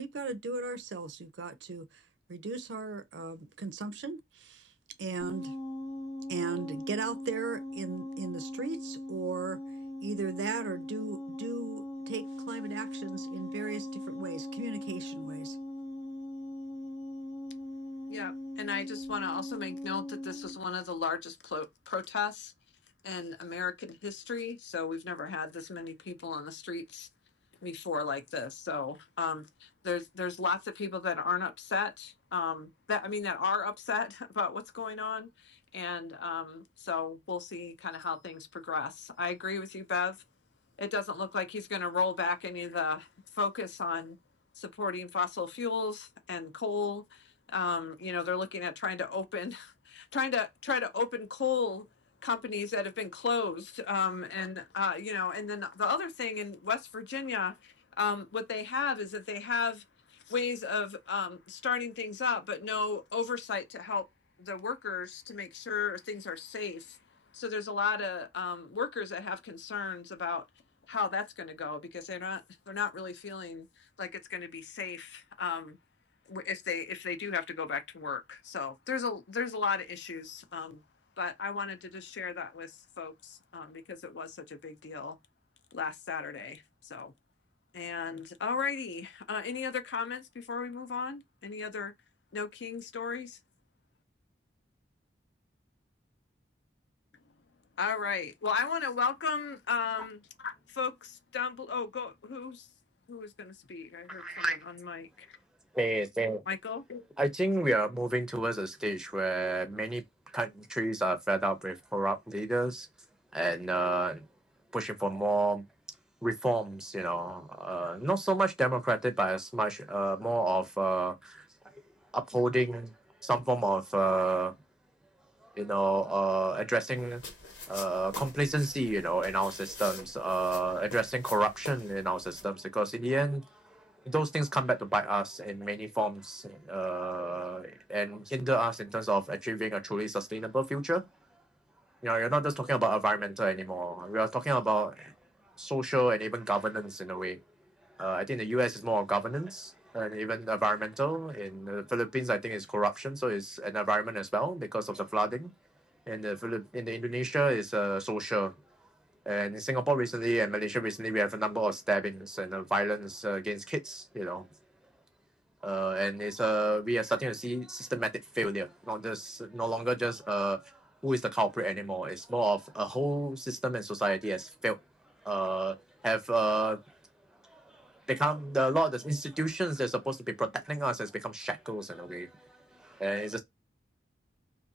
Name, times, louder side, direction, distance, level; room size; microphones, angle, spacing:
voice 1, 0.0-1.9 2.3-4.6 5.0-5.5 6.3-9.6 10.0-15.6, right 4 dB, 80° right, 0.5 m, -37 dB
sound 1, 5.2-20.6, left 1 dB, 20° left, 0.9 m, -40 dB
voice 2, 18.1-22.5 23.0-27.1 27.6-40.2 40.8-43.1 43.3-44.2 44.6-47.2 47.5-51.9 52.2-59.8 60.3-64.0 64.4-67.0 67.3-70.4 70.9-73.7 74.0-75.8 76.3-80.8 81.2-85.2 85.7-87.1 87.7-91.9 92.3-93.4 97.8-102.7 103.1-105.4 106.5-107.1, left 5 dB, 70° left, 0.5 m, -34 dB
voice 3, 104.1-104.6 105.7-106.4 107.2-110.0 110.3-112.9 113.3-114.2 114.7-115.6 116.2-121.4 122.1-122.9 123.2-124.5 125.5-127.2 127.7-133.4 133.7-141.0 142.0-145.1 145.6-147.4 148.0-155.5 156.1-158.6 159.3-164.5 165.6-170.7 171.0-174.8 175.2-175.8 176.0-176.8 177.5-177.8 178.1-182.5 182.8-183.4, right 1 dB, 5° right, 0.4 m, -30 dB
sound 2, 126.9-132.4, left 3 dB, 90° left, 1.1 m, -46 dB
2.6 x 2.5 x 2.7 m
head